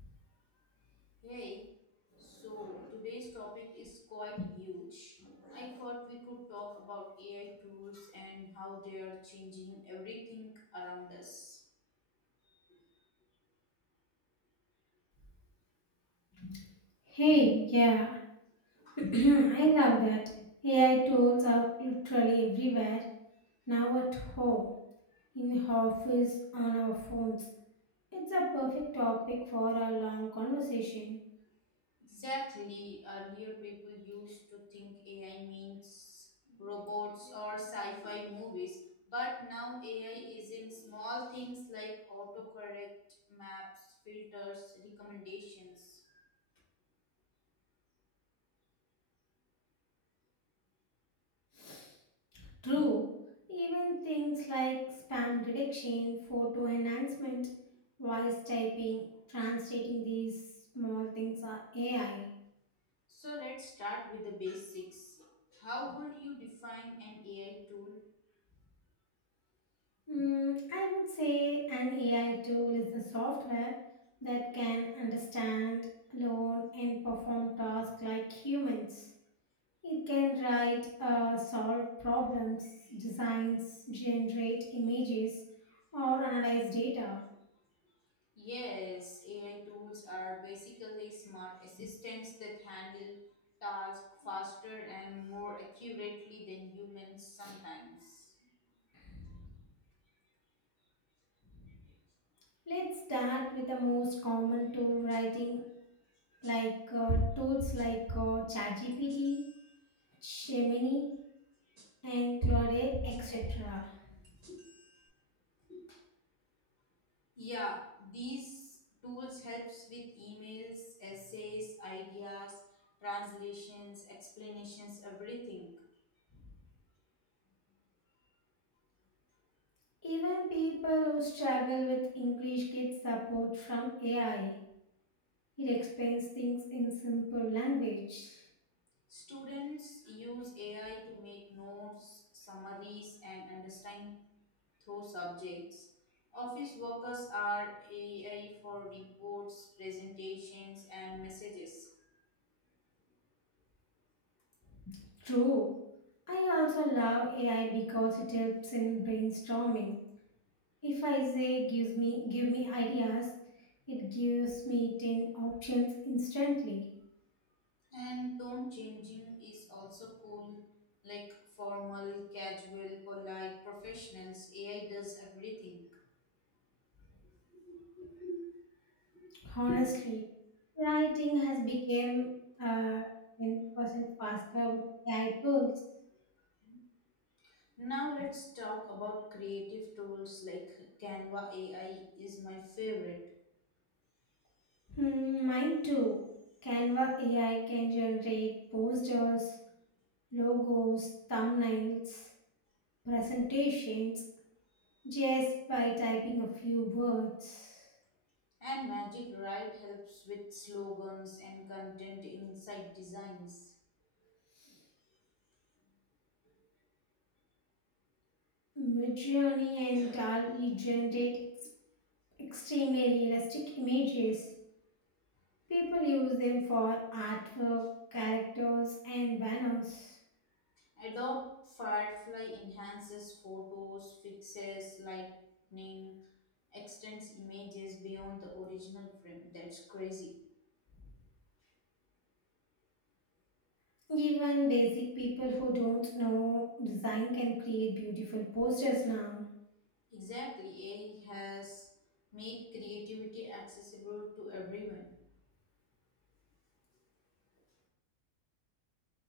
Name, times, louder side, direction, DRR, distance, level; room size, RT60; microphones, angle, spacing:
voice 1, 1.2-1.7 2.2-5.2 5.5-11.6 12.4-12.9 18.9-19.0 32.1-38.8 39.1-42.9 43.3-46.2 63.1-68.0 72.0-72.1 72.5-72.9 77.8-78.0 82.9-83.2 88.4-93.2 93.6-98.3 112.8-113.6 113.9-114.2 114.5-114.6 115.7-116.0 117.4-118.8 119.0-122.6 123.0-125.7 139.1-144.2 144.9-145.8 146.3-151.9 167.9-170.6 171.0-175.8 177.5-178.4 179.1-179.3 179.7-179.8 186.6-186.8 187.4-193.2 208.6-213.7 219.9-220.2 221.1-221.2 222.4-222.6 231.0-235.3 235.7-236.3 236.7-240.3 250.1-251.9 252.3-255.1, left 2 dB, 45° left, -3 dB, 1.0 m, -44 dB
voice 2, 17.1-18.2 19.0-20.2 20.6-23.1 23.7-24.7 25.3-27.4 28.1-31.2 51.6-51.9 52.6-53.1 53.5-54.8 55.1-57.4 58.0-59.0 59.3-60.3 60.7-62.2 70.1-73.8 74.2-75.8 76.1-79.0 79.8-82.6 82.9-83.6 83.9-85.3 85.9-87.2 97.4-97.5 102.7-105.6 106.4-109.4 110.2-111.1 112.0-113.9 130.0-134.5 135.6-138.4 155.2-155.7 156.3-159.9 160.8-163.3 163.9-166.8 179.4-180.2 180.8-182.3 182.6-183.1 183.4-185.7 195.0-196.2 196.6-199.6 200.3-202.2 203.0-204.1 205.0-207.8 218.8-221.3 222.5-224.4 225.7-230.2 244.1-249.4, equal, 25° left, -4 dB, 0.5 m, -32 dB
sound 1, 105.1-105.2 106.4-106.5 107.1-108.4 108.9-109.5 110.4-110.5 111.8-111.9 112.4-113.7 114.2-114.8, right 1 dB, 45° right, 1.5 m, -35 dB
3.9 x 3.5 x 2.9 m, 0.80 s
omnidirectional pair, 1.7 m